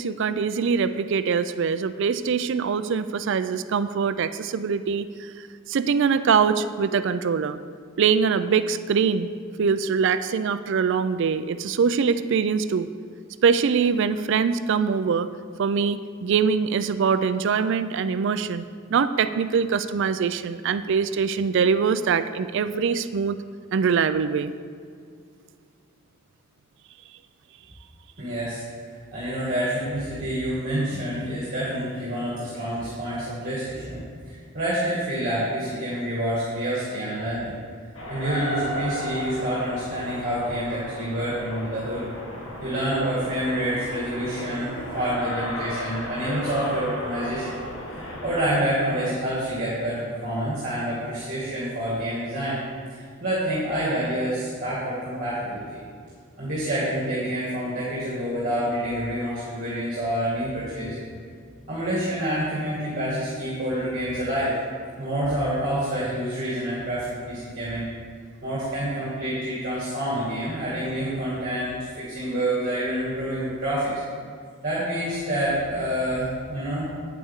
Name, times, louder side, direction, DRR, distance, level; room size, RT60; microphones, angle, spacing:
voice 1, 0.0-5.3 5.7-7.6 8.0-9.3 9.6-12.9 13.4-15.3 15.6-18.6 18.9-23.4 23.7-24.5, right 6 dB, 60° right, 13 dB, 0.4 m, -23 dB
voice 2, 28.2-28.6 29.1-34.0 34.3-37.6 38.1-42.0 42.6-47.6 48.2-52.6 52.9-55.8 56.4-61.0 61.7-64.5 65.0-67.8 68.4-73.9 74.6-76.9, right 1 dB, 40° right, -9 dB, 2.1 m, -27 dB
sound 1, 37.9-48.6, equal, 65° left, 1.7 m, -34 dB
9.3 x 8.5 x 3.7 m, 2.1 s
head